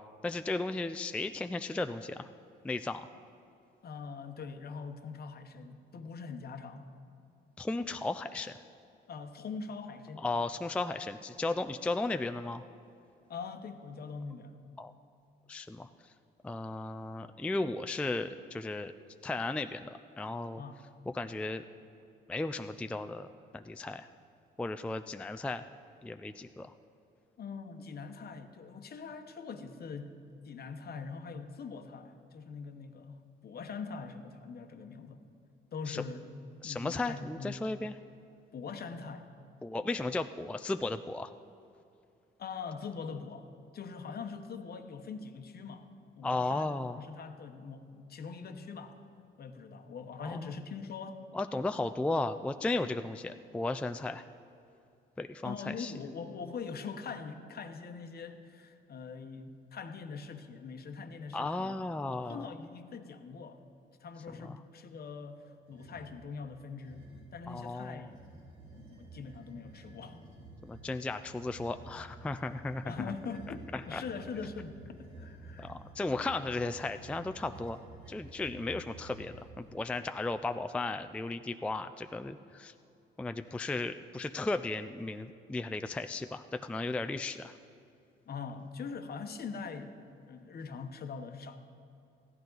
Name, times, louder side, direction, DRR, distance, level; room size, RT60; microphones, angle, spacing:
voice 1, 0.2-2.3 2.6-3.1 7.6-8.5 10.2-12.6 14.8-14.9 15.5-15.9 16.4-18.9 19.2-20.6 21.1-21.6 22.3-23.3 23.5-24.1 24.6-25.6 26.0-26.7 35.9-36.0 36.6-37.9 39.6-41.3 46.2-47.0 50.2-50.5 51.3-54.3 55.2-55.9 61.3-62.4 64.4-64.6 67.5-68.1 70.6-73.0 73.7-74.0 75.6-77.8 78.1-82.7 83.2-87.5, left 2 dB, 5° left, 9 dB, 0.3 m, -35 dB
voice 2, 3.8-6.9 9.1-10.2 13.3-14.6 20.6-20.8 27.4-35.2 35.7-36.3 36.6-37.6 38.5-39.3 42.4-43.5 43.7-45.9 46.2-49.0 49.4-51.2 55.4-61.8 62.1-63.6 64.0-67.0 67.3-68.5 68.7-70.2 72.8-75.7 88.3-90.0 90.3-91.6, left 5 dB, 50° left, 7 dB, 1.0 m, -43 dB
sound 1, 65.7-66.2 66.8-67.4 68.0-80.0, right 2 dB, 80° right, 3.4 m, -51 dB
15.0 x 10.5 x 3.9 m, 2.5 s
cardioid pair, 90°, 20 cm